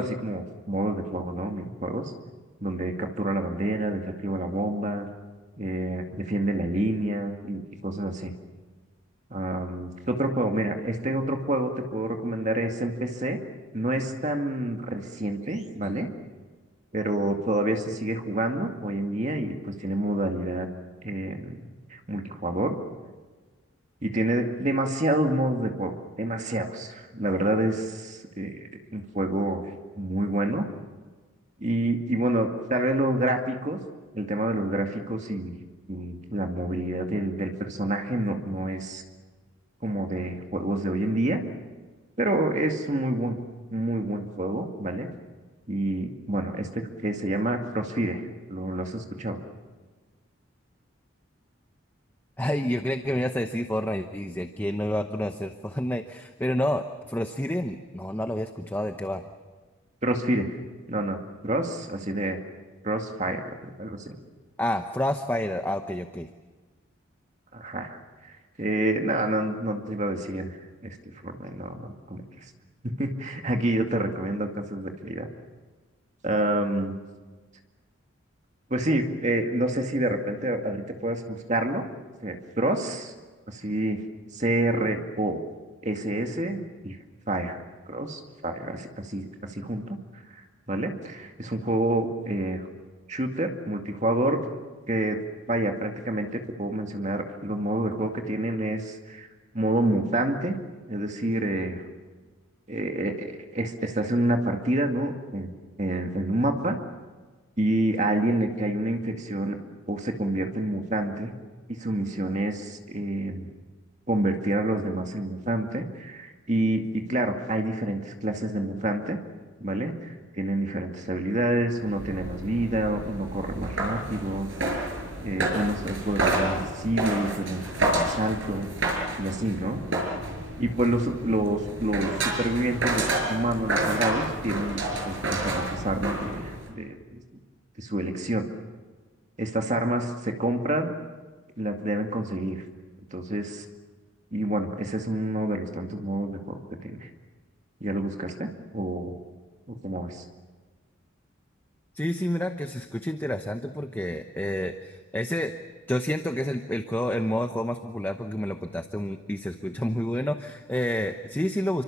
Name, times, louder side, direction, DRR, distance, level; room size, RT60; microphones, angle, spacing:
voice 1, 0.0-2.1 2.6-5.1 5.6-8.3 9.3-13.4 13.7-16.1 16.9-20.7 21.0-21.6 21.9-22.7 24.0-28.6 28.9-30.7 31.6-33.8 34.1-35.6 35.9-39.0 39.8-41.4 42.2-43.4 43.7-45.1 45.7-49.4 60.0-60.6 60.9-61.2 61.4-62.4 62.8-64.1 67.5-68.0 68.6-70.6 70.8-71.0 71.2-72.4 72.8-75.3 76.2-76.9 78.7-81.8 82.2-83.1 83.5-84.0 84.3-85.4 85.8-87.0 87.3-87.6 87.9-90.4 90.7-92.6 93.1-94.4 94.9-95.2 95.5-99.3 99.5-100.5 100.9-101.8 102.7-105.5 105.8-106.8 107.6-109.6 109.9-111.3 111.8-113.5 114.1-119.2 119.6-124.5 125.2-128.7 129.2-129.8 130.6-137.2 137.8-138.5 139.4-140.9 141.6-142.6 143.1-143.6 144.3-147.1 147.8-149.1 149.7-150.2, right 1 dB, 35° right, 4 dB, 2.2 m, -28 dB
voice 2, 52.4-59.3 64.6-66.3 151.9-155.5 155.9-161.8, left 1 dB, 10° left, 6 dB, 0.9 m, -29 dB
sound 1, 121.8-136.7, right 2 dB, 70° right, 6.4 m, -30 dB
28.5 x 25.0 x 7.2 m, 1.3 s
head